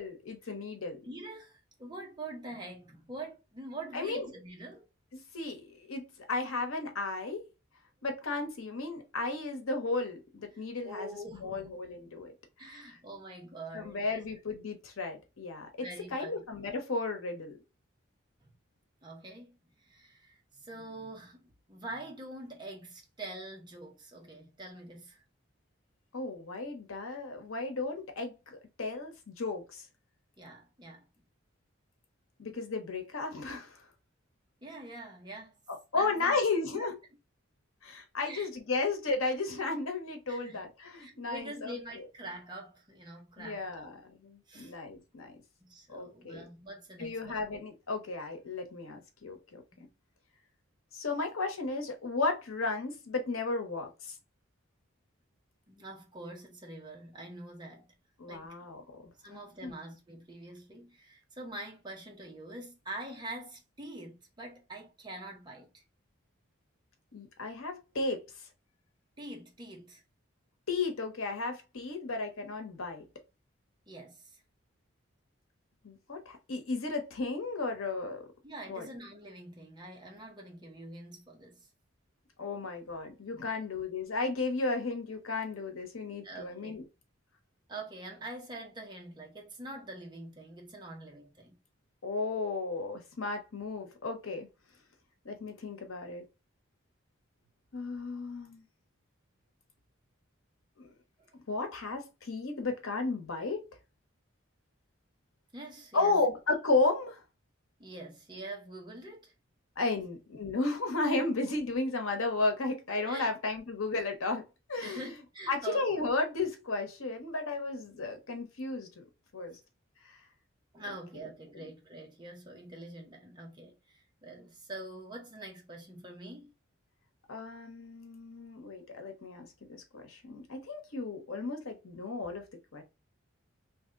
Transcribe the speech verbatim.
It's a needle. Needle? What what the heck? What what I way it's mean, a needle? see, it's I have an eye, but can't see. I mean, eye is the hole. That needle has a small Oh, hole into it, oh my from God. where This we is put the thread. Yeah, it's a very kind of funny. a metaphor riddle. Okay. So why don't eggs tell jokes? Okay, tell me this. Oh, why do, why don't egg tells jokes? Yeah, yeah. Because they break up. Yeah, yeah, Oh, yes. oh, That's it. nice. I just guessed it. I just randomly told that. Nice. Because they might Okay. crack up, you know, crack it up. Yeah. Nice, nice. So, Okay. well, what's the Do next you have question? any? Okay, I let me ask you. Okay, okay. So my question is, what runs but never walks? Of course, it's a river. I know that. Like Wow. some of them asked me previously. So my question to you is, I has teeth, but I cannot bite. I have tapes. Teeth, teeth. Teeth. Okay, I have teeth, but I cannot bite. Yes. What? ha- i- Is it a thing or a, Yeah, it is a what? non-living thing. I, I'm not going to give you hints for this. Oh my God, you can't do this. I gave you a hint. You can't do this. You need to. I Okay. mean, Okay, and I said the hint like it's not the living thing, it's a non-living thing. oh, smart move. Okay, let me think about it. Um, what has teeth but can't bite? Yes, yes. Oh, a comb? Yes, you have Googled it? I no, I am busy doing some other work. I, I don't have time to Google at all. Actually, I Okay. heard this question, but I was uh, confused first. Okay, Okay, okay, okay. great, great. You're so intelligent then. Okay. Well, so what's the next question for me? Um, wait, uh, let me ask you this question. I think you almost like know all of the questions.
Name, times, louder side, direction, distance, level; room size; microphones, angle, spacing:
voice 1, 0.0-1.0 3.9-4.3 5.1-7.4 8.0-12.3 12.6-12.9 13.7-17.6 26.1-29.8 32.4-33.8 35.7-36.9 37.8-42.0 43.4-43.9 44.2-45.4 45.9-46.4 47.0-49.6 50.9-54.1 58.2-58.8 59.3-59.7 67.1-68.2 70.7-73.0 75.8-78.2 78.7-78.9 82.4-86.8 92.0-94.5 95.2-96.2 97.7-98.6 100.8-100.9 101.3-103.7 105.9-107.2 109.8-115.1 115.5-119.0 119.3-119.6 120.1-120.2 121.5-121.7 127.3-132.4 132.7-132.8, left 3 dB, 85° left, 1.0 m, -34 dB
voice 2, 1.0-4.8 10.5-11.7 12.6-14.2 15.8-16.4 19.0-25.2 30.4-31.1 34.6-35.6 35.9-36.5 36.7-36.9 38.2-38.5 40.3-40.6 41.0-43.9 44.5-44.7 45.6-47.3 49.7-49.9 55.7-57.9 58.3-58.5 59.2-65.8 69.2-70.0 73.9-74.4 78.4-81.7 83.4-83.6 86.2-86.7 87.7-91.6 101.2-101.3 105.5-106.2 107.8-109.3 113.1-113.3 114.8-115.8 120.7-126.5, right 2 dB, 20° right, 0.9 m, -45 dB
2.9 x 2.8 x 3.6 m
head